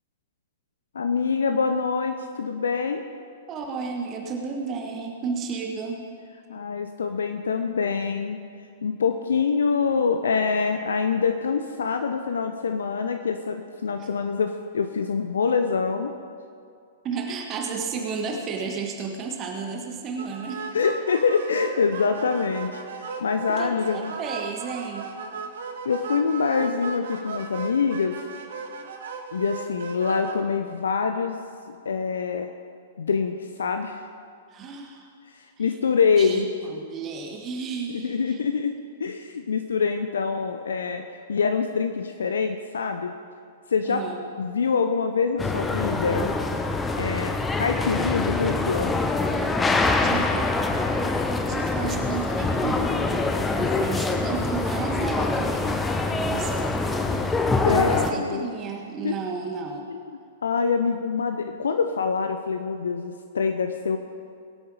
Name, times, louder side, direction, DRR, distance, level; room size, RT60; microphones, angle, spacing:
voice 1, 0.9-3.0 6.5-8.4 8.8-16.1 20.7-24.1 25.8-28.2 29.3-31.4 31.7-32.5 33.0-34.0 35.3-36.4 38.0-38.7 39.0-43.1 43.7-44.0 44.4-46.3 47.0-48.9 51.8-52.0 56.1-56.2 57.6-58.5 59.0-59.2 59.9-60.0 60.4-64.0, left 5 dB, 70° left, 7 dB, 0.8 m, -25 dB
voice 2, 3.5-6.0 14.0-14.1 17.0-20.6 23.6-25.1 34.5-35.1 35.6-35.7 36.2-38.4 43.9-44.2 49.9-51.0 51.5-55.7 55.9-57.1 57.5-59.9, right 5 dB, 30° right, 2 dB, 1.6 m, -33 dB
sound 1, 20.2-30.3, right 5 dB, 60° right, 1.5 m, -36 dB
sound 2, 45.4-58.1, left 3 dB, 10° left, 1.0 m, -25 dB
23.0 x 8.6 x 5.0 m, 2.3 s
figure-of-eight pair, 105°, 0 cm